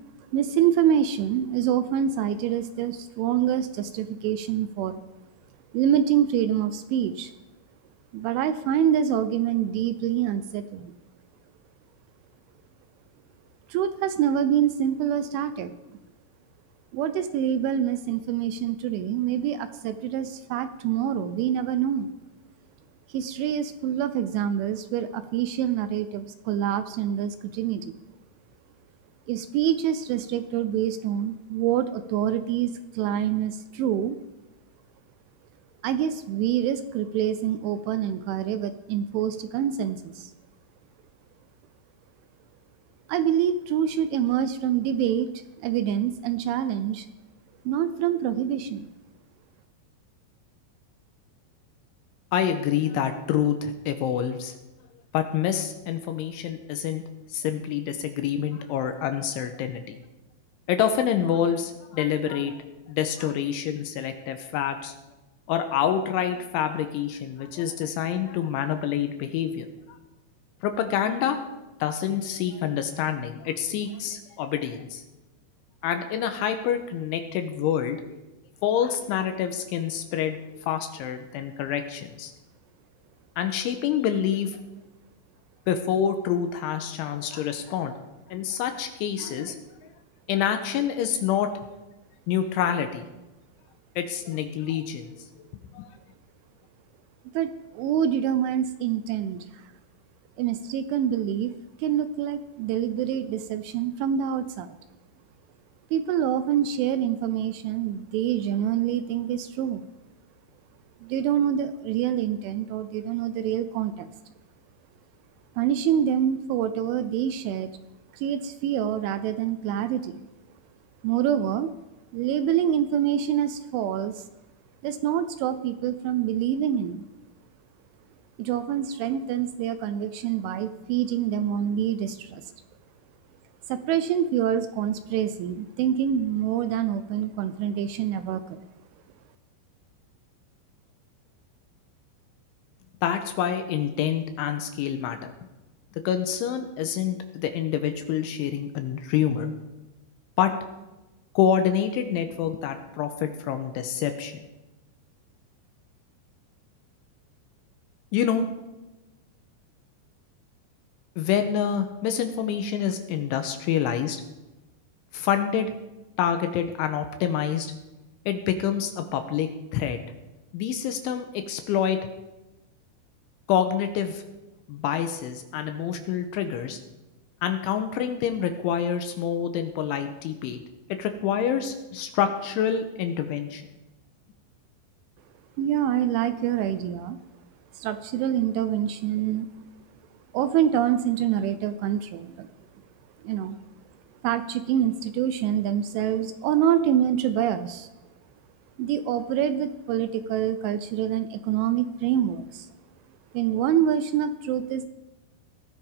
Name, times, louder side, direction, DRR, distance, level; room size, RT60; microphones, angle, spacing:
voice 1, 0.3-5.0 5.7-7.3 8.1-10.9 13.7-15.7 16.9-22.1 23.1-28.0 29.3-34.2 35.8-40.3 43.1-45.3 45.6-47.1 47.7-48.9 97.3-99.7 100.4-101.5 101.8-104.7 105.9-109.8 111.0-114.1 115.6-117.7 118.1-120.3 121.0-121.7 122.1-124.3 124.8-127.1 128.4-132.5 133.7-138.6 185.6-187.2 187.7-189.5 190.3-192.5 193.2-193.6 194.2-197.9 198.8-202.7 203.3-204.9, right 10 dB, 80° right, 11 dB, 2.9 m, -26 dB
voice 2, 52.3-54.5 55.1-57.0 57.3-60.0 60.7-64.9 65.5-69.7 70.6-71.4 71.8-75.0 75.8-78.2 78.6-82.3 83.4-84.6 85.7-87.9 88.3-89.6 90.3-91.5 92.3-93.1 94.0-95.1 95.7-95.9 143.0-145.3 146.1-149.5 150.4-150.5 151.4-154.4 158.1-158.5 161.2-164.2 165.1-165.7 166.2-167.7 168.3-170.0 170.5-172.0 173.5-174.2 174.7-176.8 177.4-180.6 181.0-183.6, left 9 dB, 80° left, 7 dB, 3.0 m, -27 dB
18.5 x 14.0 x 3.6 m, 1.1 s
omnidirectional pair, 5.9 m